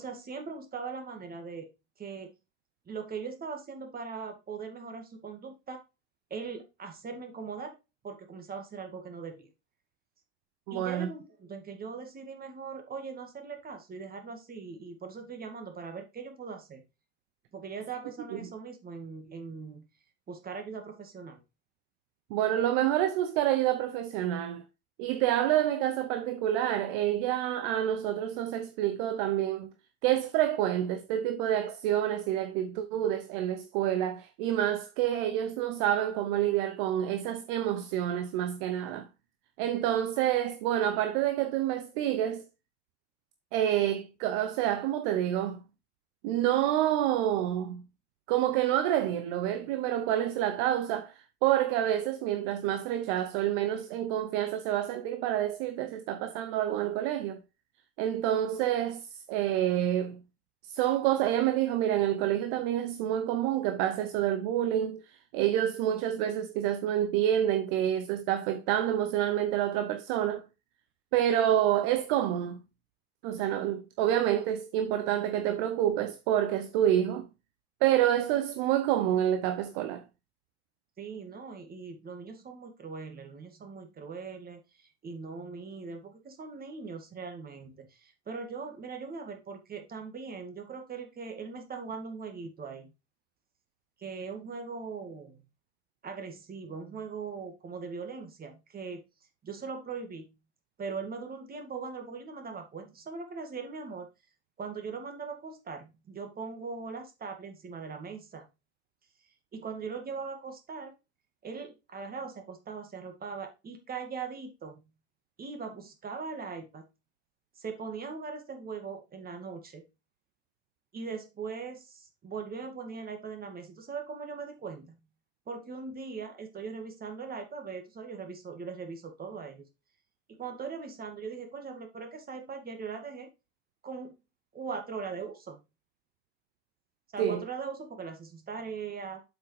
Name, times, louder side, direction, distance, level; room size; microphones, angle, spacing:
voice 1, 0.0-1.7 2.0-2.3 2.9-5.8 6.3-7.8 8.0-9.5 10.7-16.8 17.5-19.8 20.3-21.4 81.0-92.9 94.0-95.4 96.0-99.0 99.4-100.3 100.8-104.1 104.6-108.5 109.5-110.9 111.4-114.8 115.4-116.8 117.6-119.8 120.9-125.0 125.5-129.7 130.3-133.3 133.8-134.2 134.5-135.6 137.1-139.2, right 5 dB, 30° right, 2.1 m, -40 dB
voice 2, 10.7-11.1 18.3-18.4 22.3-24.6 25.0-29.7 30.0-39.1 39.6-42.4 43.5-45.6 46.2-47.8 48.3-51.1 51.4-57.4 58.0-60.2 60.7-70.5 71.1-72.6 73.2-77.3 77.8-80.0 137.2-137.4, right 11 dB, 55° right, 0.8 m, -28 dB
7.8 x 6.1 x 3.2 m
figure-of-eight pair, 75°, 32 cm